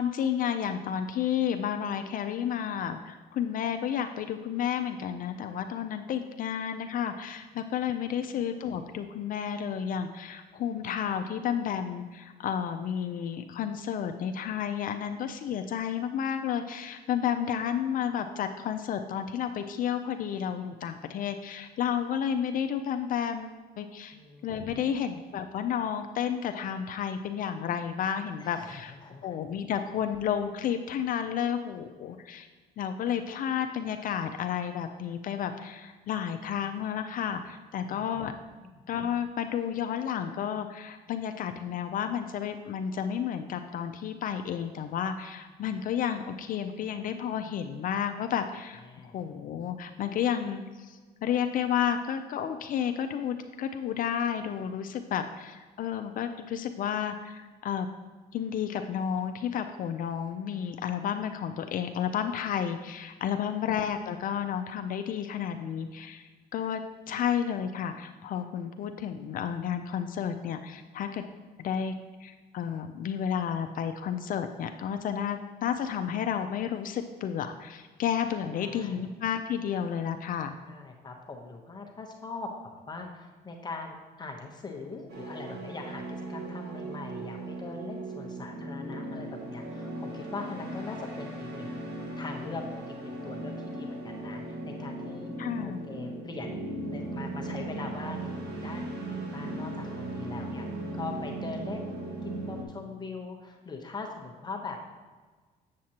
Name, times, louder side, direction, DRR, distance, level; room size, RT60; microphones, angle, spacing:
voice 1, 0.0-24.1 24.4-28.9 29.2-32.5 32.8-38.3 38.9-57.9 58.3-71.2 71.6-71.9 72.2-80.6 95.4-95.8, left 8 dB, 55° left, 8 dB, 0.5 m, -31 dB
voice 2, 24.1-24.7 28.4-29.4 37.8-38.2 38.6-38.8 48.9-49.2 63.3-63.7 78.5-79.0 80.6-82.5 82.9-95.3 95.6-96.6 96.9-98.3 98.6-104.9, left 3 dB, 25° left, 1 dB, 0.9 m, -42 dB
sound 1, 85.1-102.6, right 1 dB, 80° right, 1.5 m, -37 dB
7.4 x 7.4 x 2.9 m, 1.4 s
cardioid pair, 110°, 17 cm